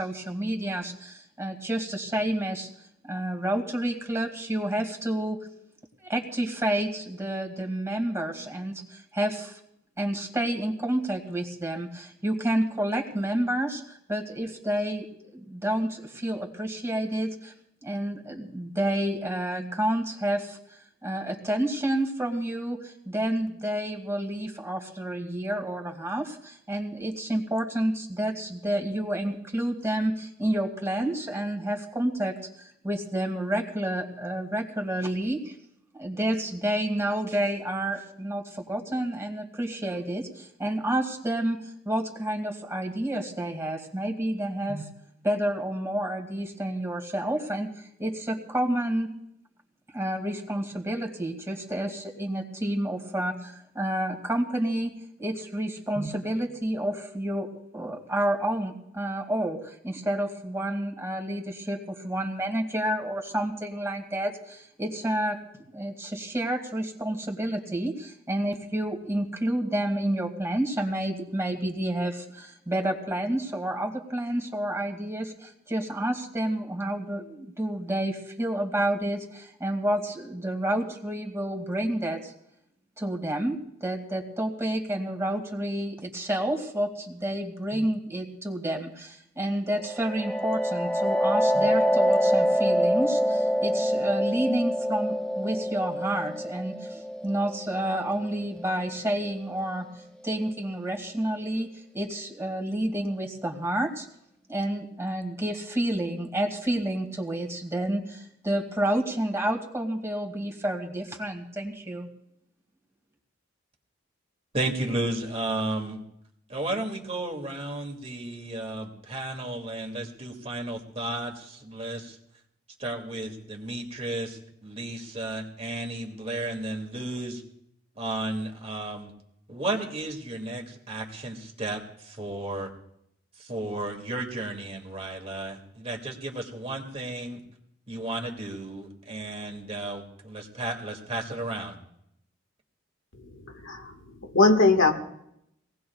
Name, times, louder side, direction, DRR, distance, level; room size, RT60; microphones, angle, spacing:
voice 1, 0.0-2.7 3.0-5.4 6.0-9.6 10.0-17.5 17.8-35.5 35.9-44.9 45.2-49.1 49.9-54.9 55.2-57.5 57.7-65.4 65.7-82.3 83.0-104.1 104.5-112.1, right 1 dB, 15° right, 1 dB, 2.3 m, -29 dB
sound 1, 89.8-99.3, equal, 5° left, 0.8 m, -26 dB
voice 2, 114.5-116.0 116.5-122.2 122.8-127.4 128.0-129.1 129.5-132.7 133.4-137.4 137.9-141.7, right 2 dB, 30° right, 2 dB, 2.4 m, -33 dB
voice 3, 143.4-144.9, left 3 dB, 85° left, 4 dB, 1.7 m, -21 dB
25.0 x 18.5 x 2.4 m, 0.75 s
head